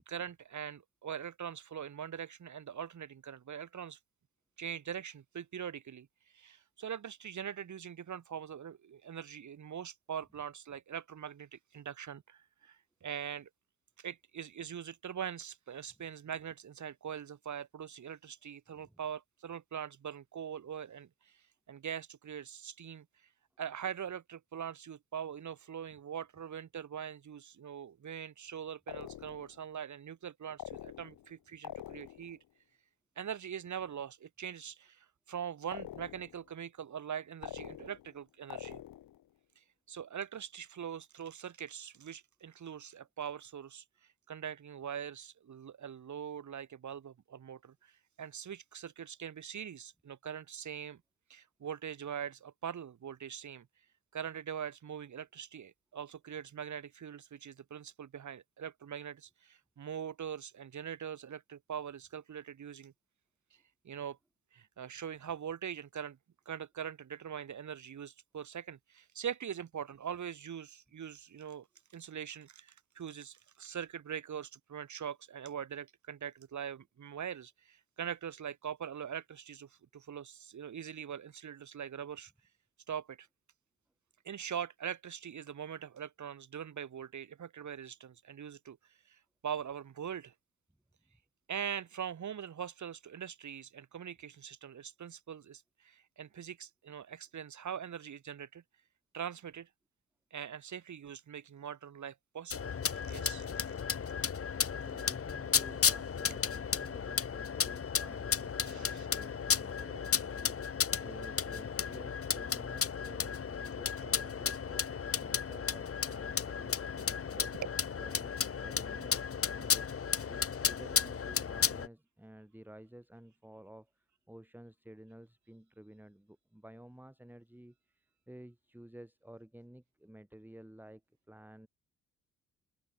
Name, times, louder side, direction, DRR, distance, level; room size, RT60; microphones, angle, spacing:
voice 1, 0.1-4.0 4.6-6.1 6.3-13.5 14.0-21.3 21.7-23.1 23.6-32.4 33.2-38.8 39.6-43.8 44.3-51.0 51.3-53.7 54.1-62.9 63.8-64.2 64.5-66.2 66.5-71.7 71.9-82.3 82.9-83.3 84.2-88.8 89.1-90.3 91.5-98.6 99.1-99.7 100.3-102.7 103.0-103.7 108.6-109.1 117.4-117.5, right 8 dB, 55° right, 4.6 m, -42 dB
sound 1, 28.9-29.6 30.6-31.3 31.6-32.4 35.7-36.4 37.4-38.2 38.5-39.2, left 13 dB, 75° left, 4.3 m, -45 dB
sound 2, 102.5-121.9, left 7 dB, 40° left, 1.9 m, -33 dB
voice 2, 104.6-117.5 118.0-119.9 120.3-131.0 131.3-131.7, right 1 dB, 5° right, 6.2 m, -53 dB
open air
supercardioid pair, 65°, 34 cm